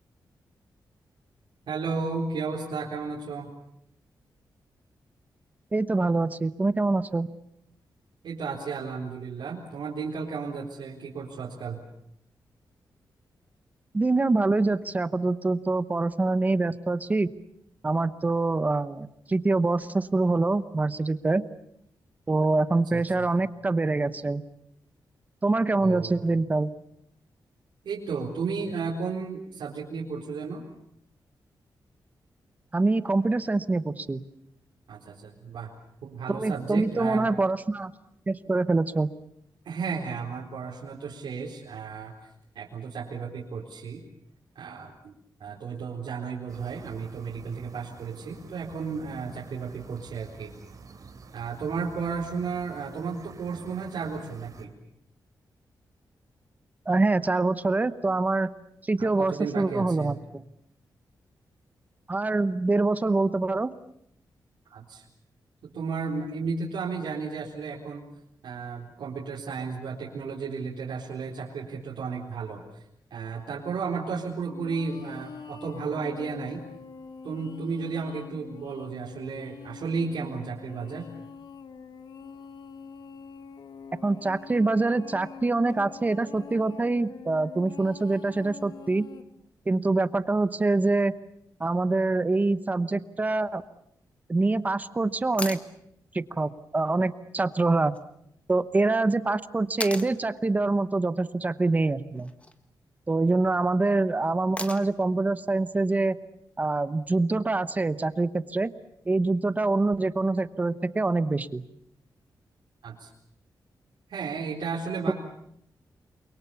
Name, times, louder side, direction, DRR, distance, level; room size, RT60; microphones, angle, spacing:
voice 1, 1.7-3.5 8.2-11.8 22.9-23.3 25.8-26.2 27.8-30.6 34.9-35.7 36.0-37.3 39.6-42.1 42.5-44.0 44.5-45.1 45.4-50.5 51.3-54.8 59.0-60.2 64.7-65.0 65.6-68.1 68.4-72.8 73.1-76.6 77.2-81.1 112.8-113.1 114.1-115.1, right 5 dB, 85° right, -4 dB, 4.1 m, -33 dB
voice 2, 5.7-7.3 13.9-17.3 17.8-21.4 22.3-24.4 25.4-26.7 32.7-34.2 36.3-37.9 38.3-39.1 56.9-58.5 58.8-60.4 62.1-63.7 84.0-89.0 89.7-91.1 91.6-93.6 94.3-95.6 96.1-97.9 98.5-102.3 103.1-106.2 106.6-108.7 109.1-111.6, right 3 dB, 20° right, 13 dB, 0.9 m, -25 dB
sound 1, 46.5-54.7, right 5 dB, 50° right, 3.3 m, -48 dB
sound 2, 74.5-89.2, left 6 dB, 70° left, 1.6 m, -45 dB
Nail clippers falling, 95.4-95.7 97.9-98.0 99.8-100.1 102.1-102.6 104.6-105.1 107.2-107.3, left 2 dB, 15° left, 1.5 m, -35 dB
29.5 x 23.0 x 7.0 m, 0.74 s
wide cardioid pair, 165°, 8 cm